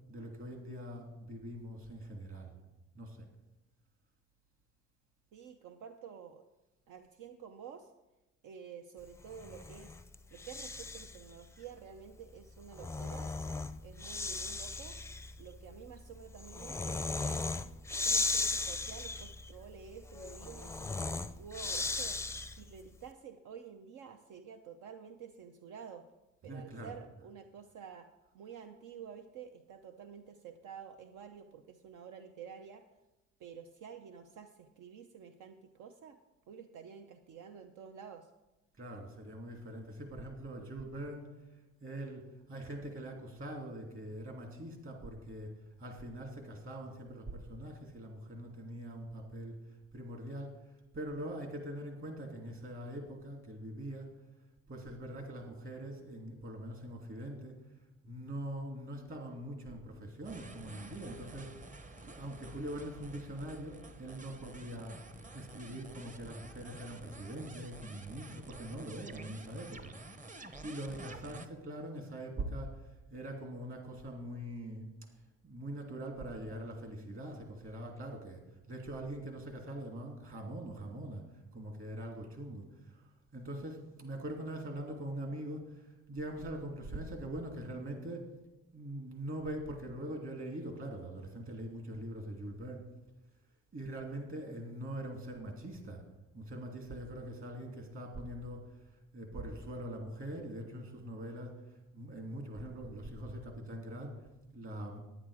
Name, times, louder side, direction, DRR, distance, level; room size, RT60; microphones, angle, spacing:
voice 1, 0.1-2.5 2.9-3.3 26.4-27.0 38.8-41.3 41.8-45.5 45.8-54.1 54.7-57.6 58.0-65.0 65.3-70.3 70.6-74.9 75.4-78.4 78.7-81.2 81.5-88.3 88.7-92.8 93.7-96.0 96.3-98.8 99.1-101.6 101.9-105.0, right 1 dB, 45° right, 2 dB, 2.8 m, -43 dB
voice 2, 5.3-6.4 6.9-7.9 8.4-10.0 10.3-13.3 13.8-15.0 15.4-17.6 18.0-20.9 21.4-22.2 22.5-26.0 26.4-28.1 28.3-32.8 33.4-36.2 36.5-38.3, right 7 dB, 85° right, 6 dB, 0.7 m, -50 dB
Breathing, 9.3-11.2 12.5-22.8, left 3 dB, 10° left, 0.4 m, -37 dB
sound 1, 60.2-71.5, right 2 dB, 25° right, 0.8 m, -50 dB
10.0 x 9.6 x 4.9 m, 1.0 s
cardioid pair, 90°, 30 cm